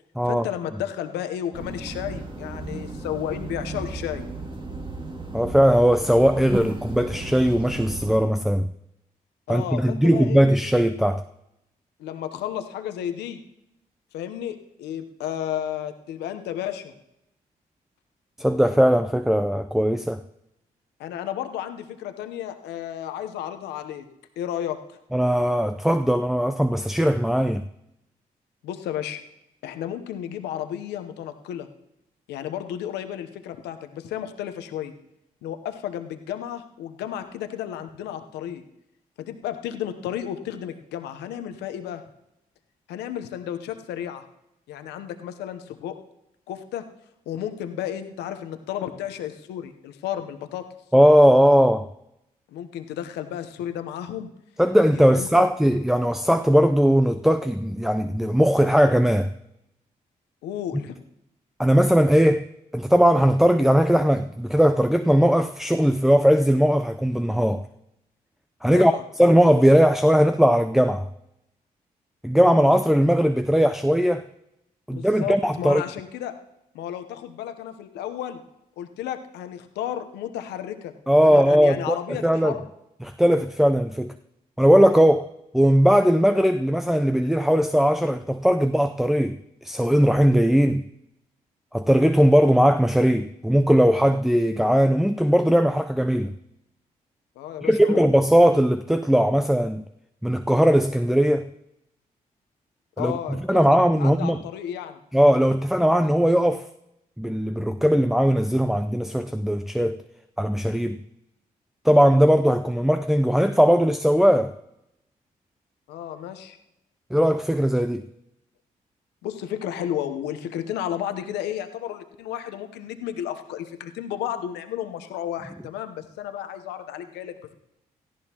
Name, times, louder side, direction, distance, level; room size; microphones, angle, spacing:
voice 1, 0.3-4.3 9.5-10.4 12.0-13.4 14.1-16.9 21.0-24.1 24.4-25.0 28.6-29.2 29.6-31.7 32.3-34.9 35.4-38.6 39.2-42.0 42.9-44.2 44.7-46.0 46.5-46.8 47.3-50.6 52.5-54.3 55.1-55.5 60.4-61.0 68.7-69.0 74.9-76.3 76.7-78.4 78.8-80.9 81.2-82.7 97.4-98.0 103.0-105.0 115.9-116.6 119.2-127.3, left 10 dB, 85° left, 0.9 m, -32 dB
sound 1, 1.5-8.2, right 2 dB, 30° right, 2.3 m, -34 dB
voice 2, 5.3-8.7 9.5-11.2 18.4-20.2 25.1-27.6 50.9-51.9 54.6-59.3 61.6-62.5 62.7-67.6 68.6-71.1 72.2-74.2 74.9-75.8 81.1-82.0 82.2-82.6 83.0-84.1 84.6-85.3 85.5-90.9 91.7-96.3 97.6-99.8 100.2-101.5 103.0-103.1 103.5-104.4 105.1-106.7 107.2-110.0 110.4-111.0 111.8-114.5 117.1-118.0, equal, ahead, 0.6 m, -19 dB
17.5 x 14.5 x 3.0 m
hypercardioid pair, 45°, 17 cm